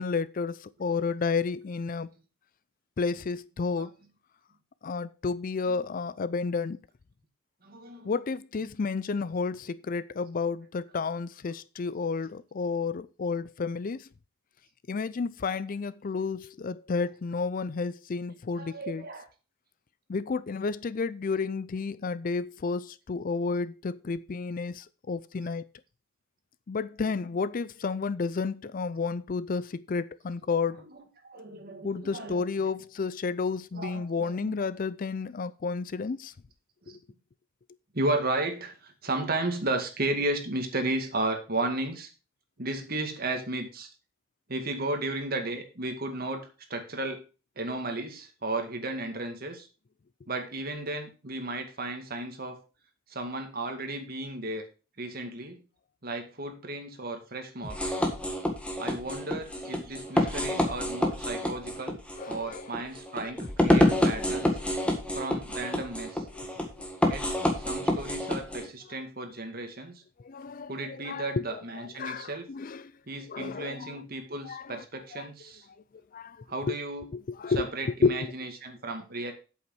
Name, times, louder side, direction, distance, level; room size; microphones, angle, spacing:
voice 1, 0.0-2.1 3.0-3.9 4.8-6.8 8.0-14.1 14.9-19.0 20.1-25.7 26.7-30.8 31.8-36.3 60.1-60.3 62.2-62.7 64.0-64.4 64.8-64.9 66.3-66.9 70.2-70.7 71.0-71.6 72.0-72.9 73.3-74.0 74.5-74.8 75.1-75.3 76.1-76.7 77.1-77.6 78.0-78.3, left 4 dB, 40° left, 0.4 m, -31 dB
voice 2, 7.6-8.2 8.6-8.7 10.2-10.3 17.0-17.1 18.5-19.3 27.0-27.3 30.4-32.7 33.7-34.7 36.9-37.0 37.9-42.1 42.6-43.9 44.5-47.2 47.6-49.7 50.3-52.6 53.1-54.7 55.0-55.6 56.0-58.0 58.8-62.0 62.3-64.6 65.2-66.2 67.1-70.0 70.7-72.5 73.1-75.7 76.5-77.2 77.4-79.3, right 2 dB, 45° right, 2.1 m, -34 dB
sound 1, 57.6-68.7, left 1 dB, 5° left, 1.7 m, -28 dB
8.3 x 7.9 x 4.8 m
head